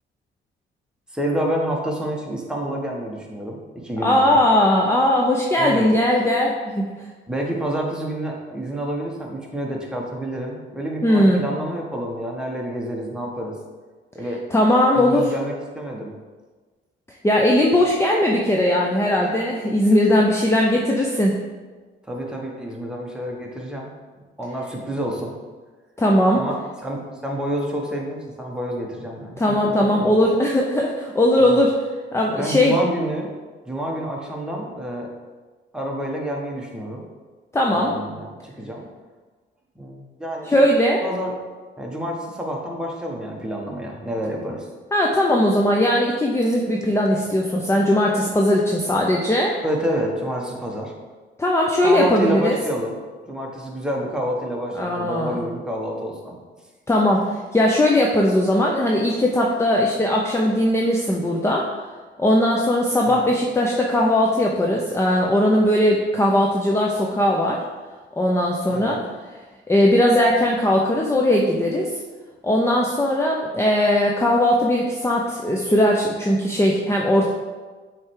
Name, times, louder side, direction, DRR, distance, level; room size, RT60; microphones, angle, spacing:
voice 1, 1.1-4.4 5.6-5.9 7.3-13.6 14.1-14.4 14.9-16.1 22.1-23.9 24.4-25.3 26.3-30.1 31.4-31.6 32.4-33.4 33.6-35.1 35.7-37.0 37.7-38.9 39.7-40.5 41.0-41.4 41.8-44.7 46.5-46.6 49.6-50.9 51.8-53.0 53.3-56.4 63.0-63.3 68.7-69.0, equal, 5° right, -2 dB, 1.4 m, -28 dB
voice 2, 4.0-6.9 11.0-11.4 14.5-15.3 17.2-21.4 26.0-26.4 29.4-31.8 32.1-32.7 37.5-37.9 40.5-41.0 44.9-49.5 51.4-52.6 54.8-55.4 56.9-61.7 62.2-67.6 68.2-69.0 69.7-71.9 72.4-77.3, left 1 dB, 15° left, -1 dB, 0.7 m, -19 dB
7.1 x 3.4 x 4.7 m, 1.4 s
cardioid pair, 90°, 20 cm